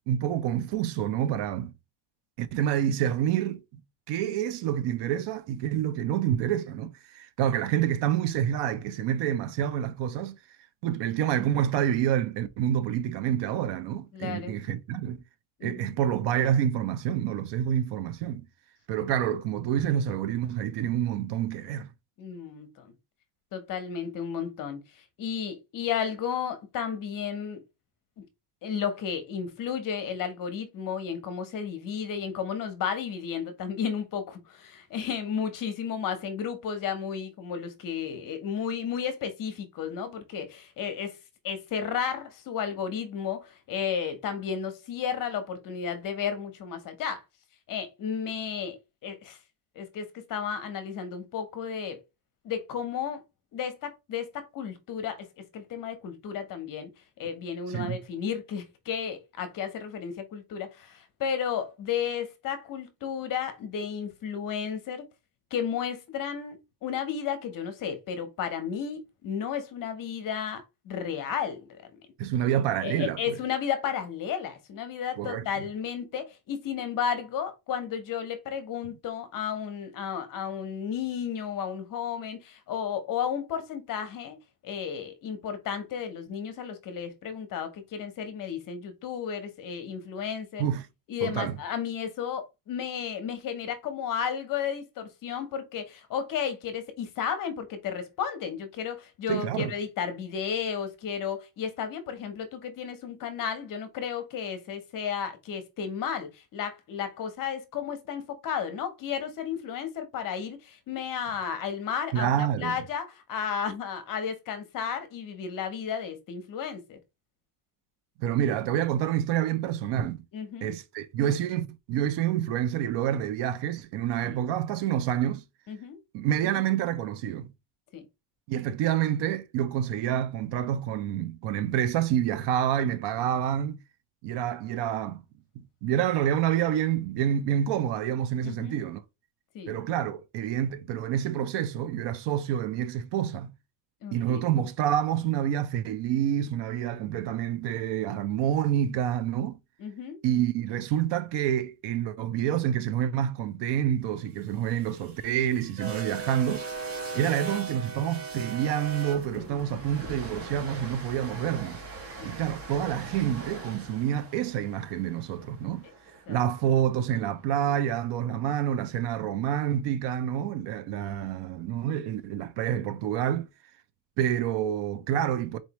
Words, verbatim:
un poco confuso, ¿no? Para el tema de discernir qué es lo que te interesa y qué es lo que no te interesa, ¿no? Claro que la gente que está muy sesgada y que se mete demasiado en las cosas, pues, el tema de cómo está dividido el, el mundo políticamente ahora, ¿no? En, Claro. en general, eh, es por los bias de información, ¿no? Los sesgos de información. Pero claro, como tú dices, los algoritmos ahí tienen un montón que ver. Un montón, totalmente un montón. Y, y algo también en lo que influye el algoritmo y en cómo se divide y en cómo nos va dividiendo también un poco, eh, muchísimo más en grupos ya muy como los que, eh, muy, muy específicos, ¿no? Porque eh, es, es cerrar su algoritmo, eh, también nos cierra la oportunidad de ver mucho más allá. Eh, me, es, es que es que estaba analizando un poco de de cómo, de esta, de esta cultura, es, es que el tema de cultura también, eh, viene uno a Sí, definir qué, qué- a qué hace referencia cultura, pero de esta cultura de influencer que muestran una vida que yo no sé, pero para mí no es una vida real realmente. es una vía Eh, paralela, Es una pues. vida paralela, es una vida Correcto. totalmente, y sin embargo, cuando yo le pregunto a un, a, a un niño o a un joven o, o a un porcentaje, eh, importante de los niños a los que les he preguntado qué quieren ser y me dicen youtubers, eh, influencers Uf, y demás, total. a mí eso me, me genera como algo de distorsión porque, ok, quieres, y saben porque te responden, yo quiero Sí, yo quiero claro. editar videos, quiero, y está bien, por ejemplo, tú que tienes un canal, yo no creo que ese sea, que esté mal. La, la cosa es cómo está enfocado, ¿no? Quiero ser influencer para irme a- al mar, a una Claro. playa, a, a descansar y vivir la vida de este influencer. Pero mira, te voy a contar una historia bien personal. Ujú, Este, yo he sido, inf- yo he sido influencer y blogger de viajes en una ujú, época, hasta hace unos años, ujú, medianamente reconocido. sí, Y efectivamente yo conseguía contratos con, con empresas y viajaba y me pagaban y era, y era, y era en realidad una vida bien, bien, bien cómoda, digamos, en ese ujú, sentido, ¿no? sí, Pero claro, evidente, pero en ese proceso yo era socio de mi ex esposa y ok, nosotros mostrábamos una vida feliz, una vida completamente armónica, ¿no? ujú, Y resulta que en los videos en que se nos ven más contentos y que se nos ven en los hoteles y se nos ve viajando, era la época en que nos estábamos peleando, pero estábamos a punto de divorciarnos y no podíamos vernos. Y claro, toda la gente consumía esa imagen de nosotros, ¿no? Las exacto, fotos en la playa, dándonos la mano, la cena romántica, ¿no? La- la- ¿no? En, en las playas de Portugal. Pero claro, y pues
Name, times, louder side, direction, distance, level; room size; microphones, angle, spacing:
voice 1, 0.0-1.7 2.4-3.6 4.1-10.4 10.8-15.2 15.6-18.5 18.9-21.9 57.7-58.0 72.2-73.4 75.2-75.5 90.6-90.9 91.2-91.6 99.3-99.7 112.1-112.7 118.2-120.2 120.6-125.4 126.1-127.5 128.5-133.8 134.2-135.2 135.6-139.0 139.7-143.5 144.1-149.6 150.2-156.7 157.1-161.8 162.2-165.9 166.3-173.5 174.2-175.6, right 10 dB, 65° right, 0.6 m, -28 dB
voice 2, 14.1-14.5 15.6-15.9 22.2-22.9 23.5-27.6 28.2-28.3 28.6-41.1 41.4-47.2 47.7-49.4 49.7-52.0 52.4-53.2 53.5-55.3 55.5-56.9 57.2-65.1 65.5-71.8 72.8-84.4 84.6-90.6 91.1-117.0 120.3-120.7 124.2-124.4 125.7-126.0 127.9-128.0 138.4-138.8 139.5-139.7 144.0-144.4 149.8-150.2 159.3-159.6 162.2-162.4 166.3-166.4 170.9-171.3, left 7 dB, 45° left, 0.9 m, -33 dB
sound 1, 154.5-166.7, right 4 dB, 30° right, 1.0 m, -40 dB
4.1 x 3.1 x 2.9 m
cardioid pair, 170°, 45 cm